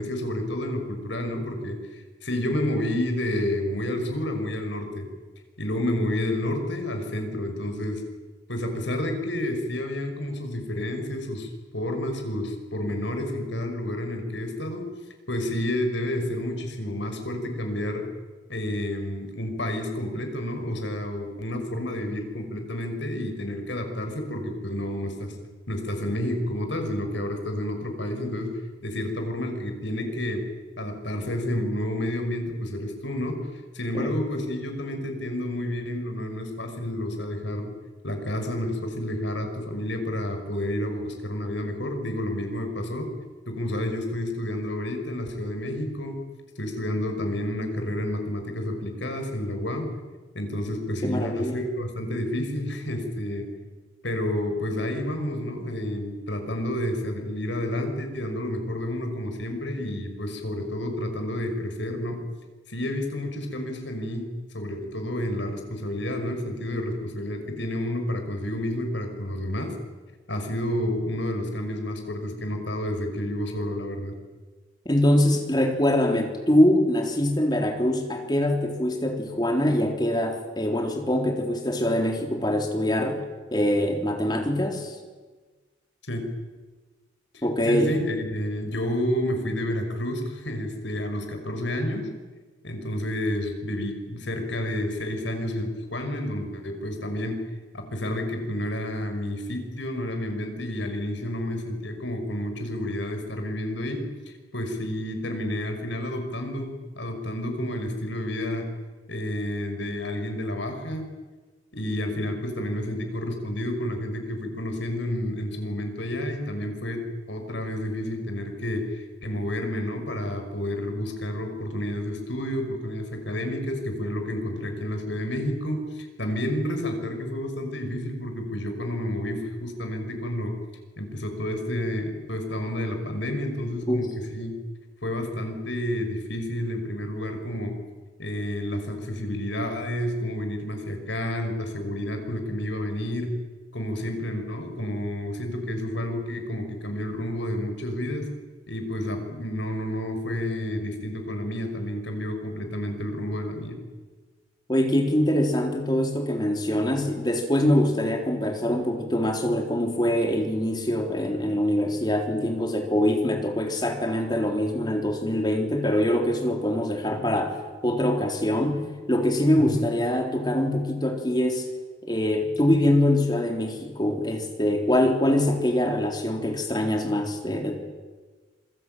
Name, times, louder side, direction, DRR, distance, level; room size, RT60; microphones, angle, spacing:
voice 1, 0.0-5.1 5.6-8.0 8.5-14.9 15.3-18.1 18.5-25.3 25.7-28.5 28.8-30.4 30.8-33.4 33.7-37.7 38.0-43.1 43.5-46.2 46.6-49.9 50.3-53.5 54.0-62.2 62.7-64.3 64.5-69.8 70.3-74.1 86.1-86.2 87.3-92.1 92.6-97.4 97.7-108.7 109.1-111.1 111.7-117.0 117.3-130.5 131.0-134.1 134.3-134.5 135.0-137.7 138.2-143.3 143.7-148.3 148.7-153.8 169.6-169.9, left 1 dB, 70° left, 5 dB, 5.7 m, -30 dB
voice 2, 51.0-51.6 74.9-83.2 83.5-85.0 87.4-87.9 133.9-134.0 154.7-167.6 167.8-168.8 169.1-171.7 172.0-177.8, left 1 dB, 20° left, 3 dB, 3.7 m, -24 dB
27.0 x 21.5 x 9.3 m, 1.3 s
head